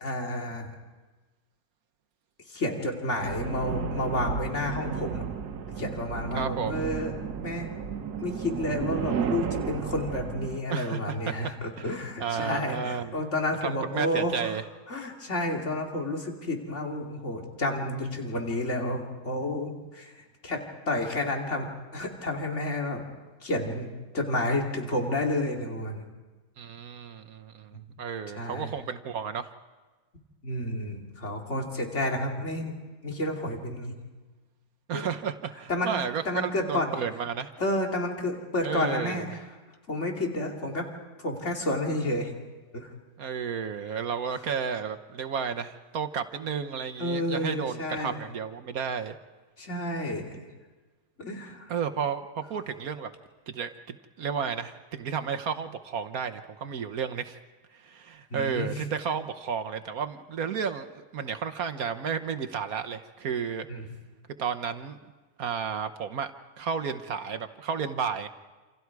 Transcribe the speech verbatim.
อ่า เขียนจดหมายมา มาวางไว้หน้าห้องผม เขียนประมาณวค่า รับผ"เอม อ แม่ไม่คิดเลยว่าแบบลูกจะเป็นคนแบบนี้" อะไรประมาณเนี้ย อา ใช่ โอ้ ตอนนั้นทผมแบำคุบ ณแโมอ่้ เสียใจ ใช่ ตอนนั้นผมรู้สึกผิดมากว่า โอ้โฮ จำจนถึงวันนี้เลยว่า โอ้ แค่ต่อยแค่นั้นทำ ทำให้แม่แบบเขียนจดหมายถึงผมได้เลย อะไรประมาณนี้ อืม อืม ๆ เออ ใชเขาก็คง่ เป็นห่วงอะเนาะ อืม เขาคงเสียใจนะครับ ไม่ ไม่คิดว่าผมจะเป็นงี้ แต่มัไน ม่ ก็แต่แคม่ันเกิดก่อน โดนเปิดมานะ เออ แต่มันเกิด เปิดก่อนนะแม่ เออ ผมไม่ผิดนะ ผมแค่ ผมแค่สวนเฉย ๆ เออ เราก็แค่แบบ เรียกว่าไงนะ โต้กลับนิดหนึ่ง อะไรเงเออ ี้ อย่าให้โดนใช่ กระทำอย่างเดียวก็ไม่ได้ ใช่ เออ พอ พอพูดถึงเรื่องแบบกิจ กิจ เรียกว่าไงนะ สิ่งที่ทำให้เข้าห้องปกครองได้เนี่ย ผมก็มีอยู่เรื่องหนึ่ง อืเออ ม ที่ได้เข้าห้องปกครองเลย แต่ว่าเนื้อเรื่องมันเนี่ยค่อนข้างจะไม่ ไม่มีสาระเลย คือ อืม คือตอนนั้น อ่า ผมอะเข้าเรียนสายแบบเข้าเรียนบ่าย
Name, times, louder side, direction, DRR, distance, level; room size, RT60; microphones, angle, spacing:
voice 1, 0.0-0.7 2.5-5.2 5.8-7.7 8.2-14.6 14.9-20.1 20.4-23.0 23.4-23.9 24.1-26.0 28.3-28.7 30.4-32.7 33.0-33.9 34.9-35.1 35.7-35.9 36.2-36.9 37.6-39.5 39.9-40.9 41.2-42.3 42.7-42.9 47.0-48.2 49.6-50.4 51.2-51.7 58.3-58.7 63.7-63.9, left 1 dB, 45° left, 1 dB, 3.2 m, -30 dB
sound 1, 3.2-10.6, right 6 dB, 90° right, 1.7 m, -33 dB
voice 2, 6.3-6.8 10.7-11.3 11.8-13.1 13.6-14.6 26.6-29.5 34.9-37.5 38.6-39.3 43.2-49.1 51.7-53.1 53.5-57.4 57.7-63.7 64.4-65.0 65.4-66.3 66.6-68.3, right 7 dB, 70° right, 7 dB, 1.4 m, -32 dB
28.0 x 28.0 x 4.8 m, 1.3 s
omnidirectional pair, 1.6 m